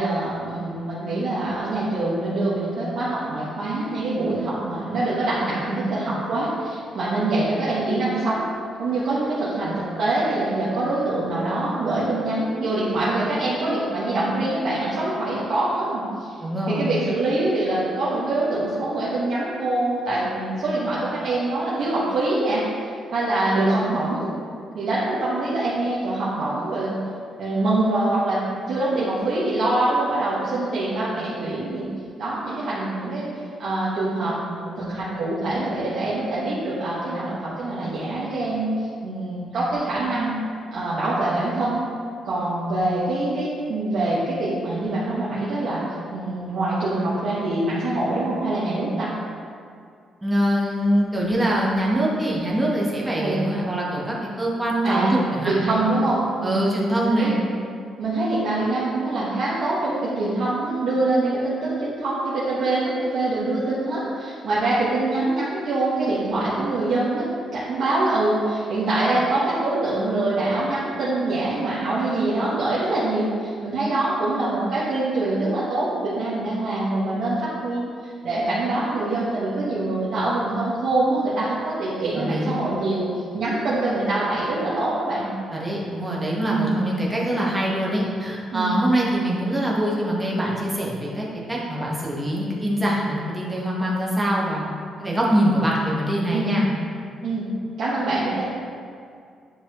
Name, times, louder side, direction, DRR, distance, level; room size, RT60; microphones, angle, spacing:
voice 1, 0.0-8.5 8.8-16.4 16.7-24.3 24.7-27.0 27.4-31.9 32.2-33.3 33.6-40.3 40.7-41.8 42.2-45.8 46.1-49.1 53.2-53.4 54.8-55.1 55.4-56.6 57.1-57.3 58.0-67.3 67.5-83.1 83.3-85.3 86.5-86.8 88.5-88.7 96.3-96.6 97.2-97.5 97.8-98.4, right 2 dB, 60° right, -10 dB, 1.4 m, -24 dB
voice 2, 16.4-16.9 50.2-55.8 56.4-57.4 82.1-82.6 85.5-94.6 95.0-96.7, right 1 dB, 10° right, -5 dB, 1.2 m, -23 dB
10.0 x 4.8 x 3.0 m, 2.3 s
cardioid pair, 155°, 0 cm